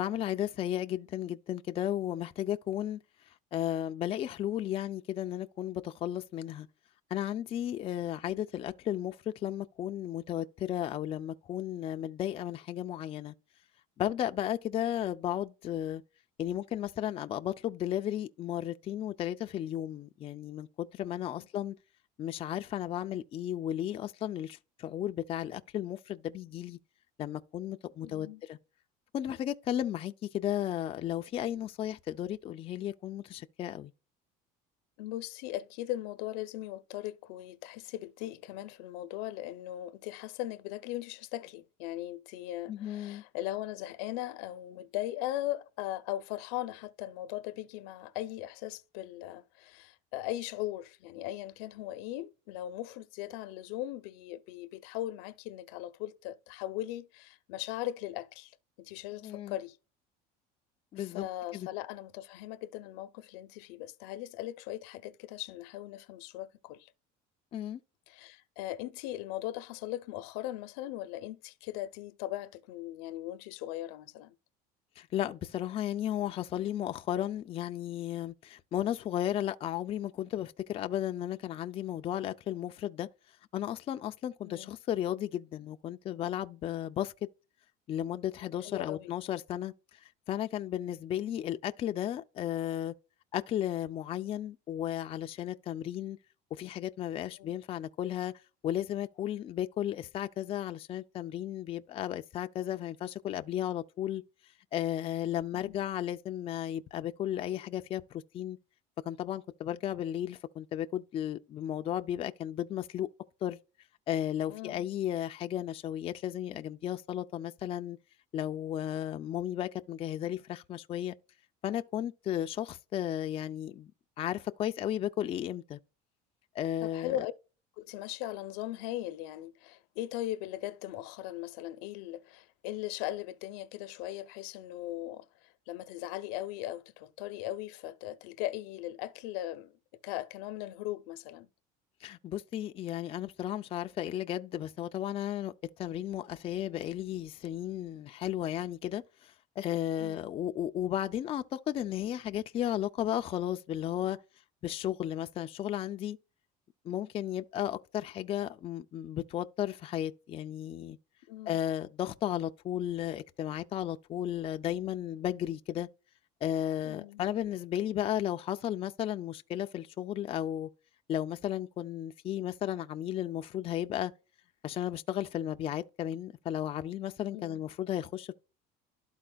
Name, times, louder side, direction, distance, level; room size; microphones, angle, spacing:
voice 1, 0.0-3.0 3.5-6.7 7.1-13.3 14.0-16.0 16.4-21.7 22.2-26.8 27.2-28.6 29.1-33.9 42.7-43.2 59.2-59.6 60.9-61.3 61.5-61.7 67.5-67.8 75.0-83.1 83.5-87.1 87.9-89.7 90.0-92.9 93.3-96.2 96.5-98.3 98.6-104.2 104.7-108.6 109.1-113.1 113.4-113.6 114.1-118.0 118.3-121.1 121.6-123.9 124.2-125.8 126.5-127.3 142.0-154.2 154.6-156.2 156.8-161.0 161.5-165.9 166.4-170.7 171.1-174.1 174.6-178.3, left 11 dB, 30° left, 0.4 m, -34 dB
voice 2, 28.0-28.4 35.0-58.5 58.8-59.8 61.0-66.9 68.1-74.3 84.4-84.7 88.6-89.1 97.4-97.5 105.5-105.7 114.5-114.9 126.8-127.3 127.8-135.2 135.7-139.7 140.0-141.5 150.0-150.3 161.3-161.6 166.8-167.2 177.3-177.6, left 14 dB, 85° left, 0.6 m, -39 dB
12.5 x 4.1 x 2.2 m
cardioid pair, 140°, 19 cm